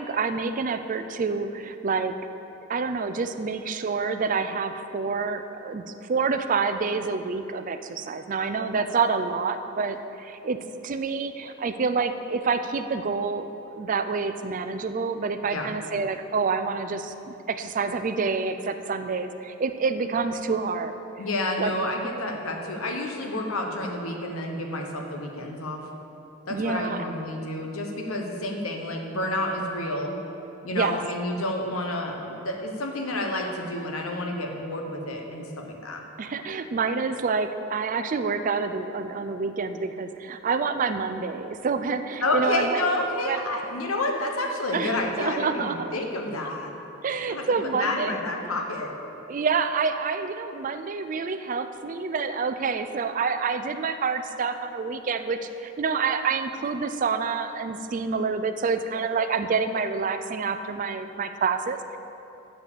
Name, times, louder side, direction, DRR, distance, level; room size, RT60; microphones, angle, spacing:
voice 1, 0.0-2.1 2.7-10.6 10.8-20.9 21.6-21.7 26.5-27.0 30.7-31.0 36.2-42.8 43.3-43.4 44.7-46.0 47.0-48.2 49.3-62.0, right 5 dB, 40° right, 9 dB, 0.4 m, -27 dB
voice 2, 15.4-15.7 21.2-25.8 26.5-30.2 30.6-36.0 42.2-46.7 47.3-49.0, left 1 dB, 80° left, 2 dB, 1.1 m, -29 dB
7.5 x 7.3 x 6.8 m, 2.9 s
head